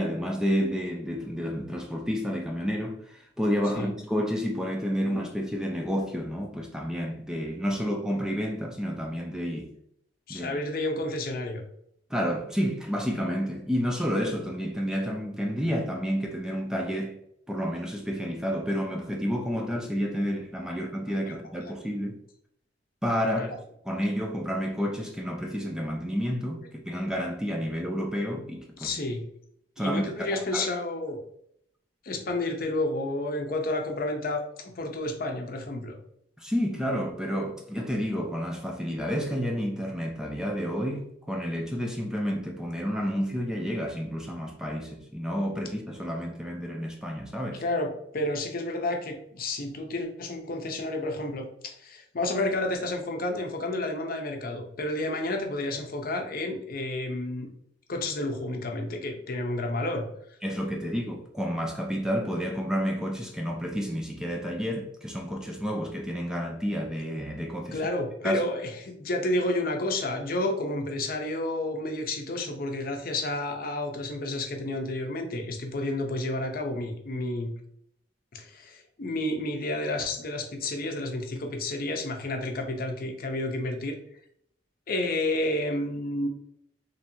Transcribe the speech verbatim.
además de, de, de, de transportista, de camionero, podía bajar sí. coches y poder tener una especie de negocio, ¿no? Pues también, de no solo compra y venta, sino también de... de... O sea, abrirte un concesionario. Claro, sí, básicamente. Y no solo eso, tendría, tendría también que tener un taller por lo menos especializado, pero mi objetivo como tal sería tener la mayor cantidad de capital posible para, con ello, comprarme coches que no precisen de mantenimiento, que tengan garantía a nivel europeo y que... Pues, sí. Solamente ¿Y no te habrías pensado expandirte luego en cuanto a la compraventa por toda España, por ejemplo? Sí, claro, pero ya te digo, con las facilidades que hay en Internet a día de hoy, con el hecho de simplemente poner un anuncio ya llegas incluso a más países y no precisas solamente vender en España, ¿sabes? Claro, pero sí que es verdad que si tú tienes un concesionario, por ejemplo, vamos a ver que ahora te estás enfocando, enfocando en la demanda de mercado, pero el día de mañana te podrías enfocar en eh, coches de lujo únicamente, que tienen un gran valor. Es lo que te digo, con más capital podría comprarme coches que no precisen ni siquiera de taller, que son coches nuevos que tienen garantía de, de concesionario. Claro, pero eh, ya te digo yo una cosa, yo como empresario medio exitoso, porque gracias a, a otras empresas que he tenido anteriormente, estoy pudiendo pues llevar a cabo mi, mi, mi, mi idea de las, de las pizzerías, de las veinticinco pizzerías, imagínate el capital que, que ha habido que invertir. Eh,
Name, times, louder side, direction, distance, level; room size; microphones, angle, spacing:
voice 1, 0.0-9.7 10.3-10.6 12.1-17.2 17.5-22.2 23.0-23.5 23.8-29.1 29.8-30.7 36.4-47.6 60.4-67.8 68.2-68.4, equal, 5° right, 0.4 m, -30 dB
voice 2, 10.3-11.6 21.2-21.4 21.7-21.8 23.3-23.5 28.8-29.2 29.8-31.2 32.0-36.0 47.6-57.5 57.9-60.0 67.7-77.5 78.3-84.0 84.9-86.3, left 2 dB, 55° left, 0.7 m, -30 dB
3.1 x 2.7 x 4.3 m
head